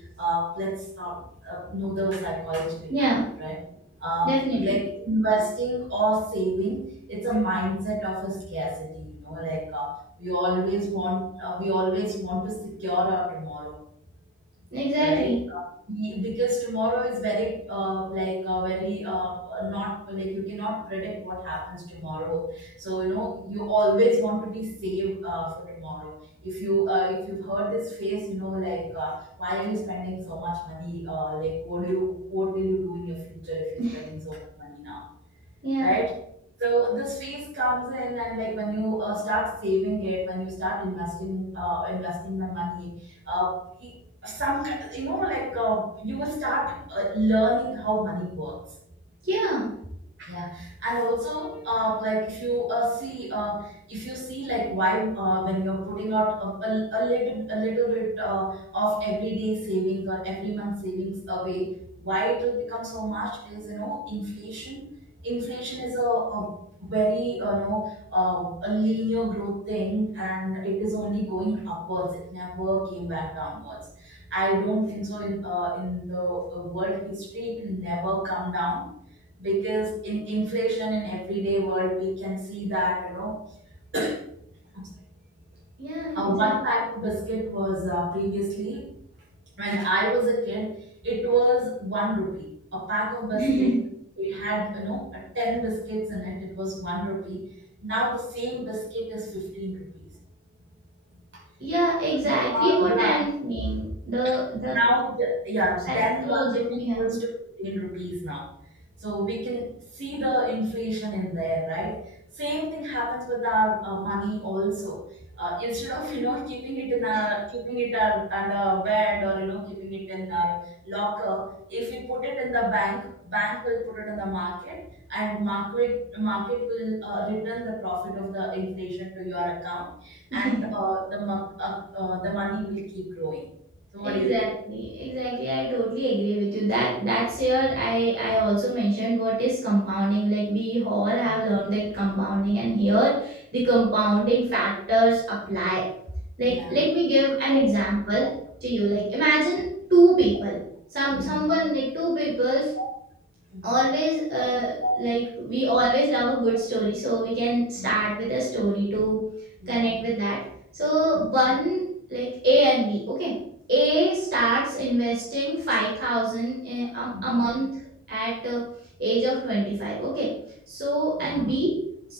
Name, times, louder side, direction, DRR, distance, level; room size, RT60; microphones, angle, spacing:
voice 1, 0.2-1.2 1.4-3.1 3.4-3.6 4.0-6.8 7.1-13.7 15.0-15.6 15.9-26.1 26.4-35.0 35.8-36.1 36.6-42.9 43.3-43.9 44.2-48.6 50.2-61.7 62.0-64.8 65.2-66.5 66.8-73.8 74.3-78.9 79.4-83.4 83.9-84.2 84.7-84.8 86.1-88.8 89.6-90.7 91.0-93.7 94.2-97.4 97.8-99.7 102.2-103.2 104.2-104.4 104.7-107.3 107.6-108.5 109.0-109.7 110.0-112.0 112.4-115.0 115.4-120.6 120.8-124.8 125.1-133.5 133.9-134.4 141.3-141.4 146.4-146.8 147.5-147.6 148.2-148.3 148.9-149.0 151.1-151.4 152.7-152.9 153.5-153.7 154.8-155.0 157.8-157.9 158.8-158.9 159.6-160.0 161.1-161.3 167.1-167.4 171.2-171.5, right 1 dB, 65° right, -3 dB, 6.2 m, -28 dB
voice 2, 2.9-3.2 4.2-4.8 14.7-15.4 33.8-33.9 35.6-36.0 49.2-49.7 85.8-86.5 93.3-93.8 101.6-104.8 105.9-107.2 130.3-130.7 134.0-145.8 146.4-148.3 148.6-150.6 150.9-152.7 153.6-159.2 159.7-160.4 160.7-161.8 162.1-163.3 163.7-167.6 168.1-168.6 169.0-170.3 170.7-171.7, right 1 dB, 50° right, -7 dB, 5.2 m, -24 dB
12.5 x 10.5 x 4.4 m, 0.69 s
head